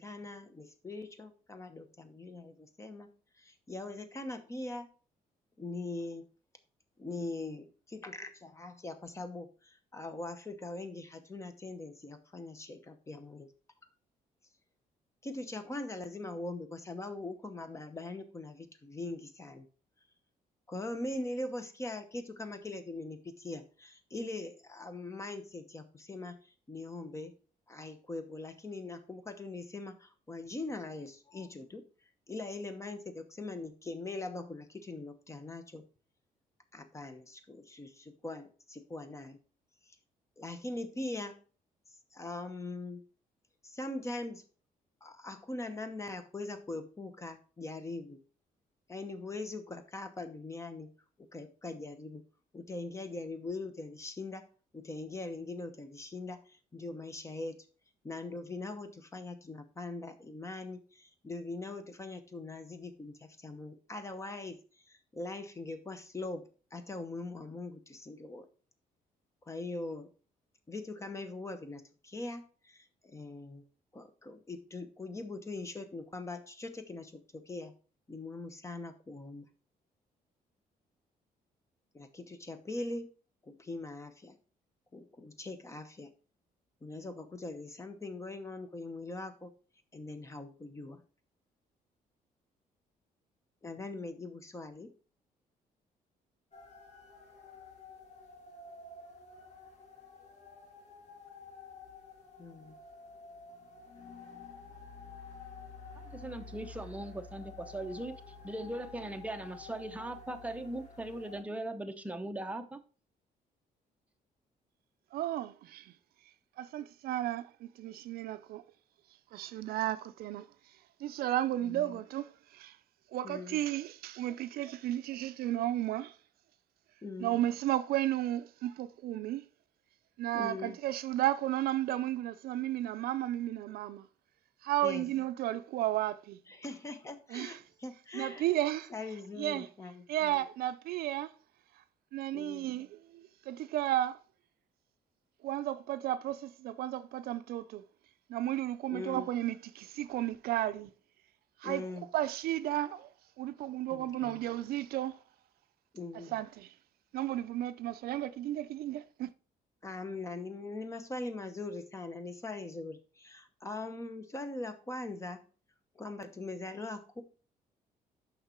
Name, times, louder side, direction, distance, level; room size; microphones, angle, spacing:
voice 1, 0.0-3.1 3.4-4.9 5.6-6.2 7.0-13.5 15.2-19.7 20.7-27.3 27.7-31.8 32.3-35.8 36.7-39.4 39.9-40.0 40.4-41.4 42.1-43.0 43.6-44.4 45.0-48.2 48.9-50.9 51.3-52.2 52.5-54.5 54.7-57.6 58.0-64.6 64.9-68.5 69.5-70.1 70.7-73.6 73.9-77.7 78.1-79.4 81.9-83.1 83.4-84.4 84.9-86.1 86.8-89.5 89.9-91.0 93.6-94.9 102.4-102.8 121.6-122.0 123.2-123.6 127.0-127.4 130.3-130.8 134.8-135.1 136.5-138.5 138.9-140.5 142.3-142.7 148.9-149.3 151.6-152.1 153.9-154.4 155.9-156.4 159.8-165.4 165.9-167.2, left 2 dB, 20° left, 0.9 m, -42 dB
sound 1, 96.5-111.4, left 4 dB, 45° left, 2.0 m, -51 dB
voice 2, 106.0-112.8, right 1 dB, 10° right, 0.7 m, -39 dB
voice 3, 115.1-115.9 116.6-118.6 119.3-120.5 121.0-122.8 123.1-126.1 127.2-129.4 130.2-134.1 134.6-136.4 137.3-137.6 138.1-138.9 139.4-139.7 140.1-141.3 142.1-144.2 145.4-147.8 148.3-150.9 151.6-151.8 152.1-153.1 153.4-155.2 156.3-156.7 157.1-159.3, right 13 dB, 85° right, 0.5 m, -33 dB
6.5 x 5.6 x 4.4 m
cardioid pair, 145°, 15 cm